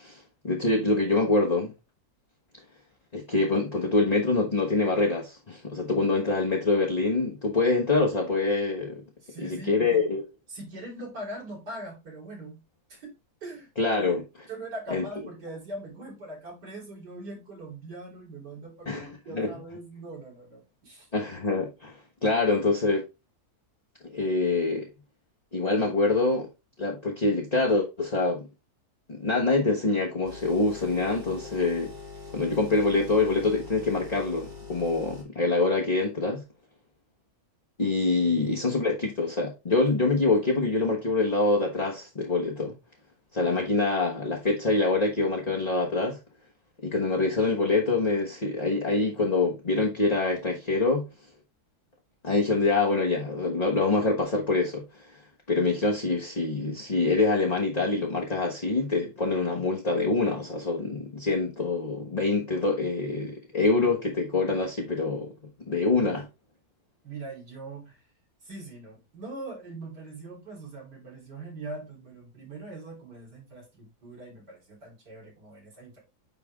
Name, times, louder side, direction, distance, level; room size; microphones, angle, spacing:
voice 1, 0.0-1.7 3.1-9.0 9.4-10.2 13.8-14.5 14.9-15.0 18.9-19.1 19.3-19.6 21.1-23.0 24.1-24.9 25.5-26.5 26.8-28.5 29.1-31.9 32.3-36.4 37.8-42.8 43.3-46.2 46.8-51.1 52.2-55.1 55.5-65.3 65.7-66.2, left 3 dB, 25° left, 1.1 m, -25 dB
voice 2, 9.2-10.1 10.5-12.6 12.9-13.1 13.4-13.7 14.0-14.1 14.5-21.1 38.2-38.6 65.9-66.2 67.0-68.1 68.4-76.0, right 2 dB, 85° right, 4.4 m, -41 dB
sound 1, 30.2-35.2, left 5 dB, 60° right, 2.9 m, -43 dB
9.5 x 3.4 x 3.5 m
omnidirectional pair, 1.7 m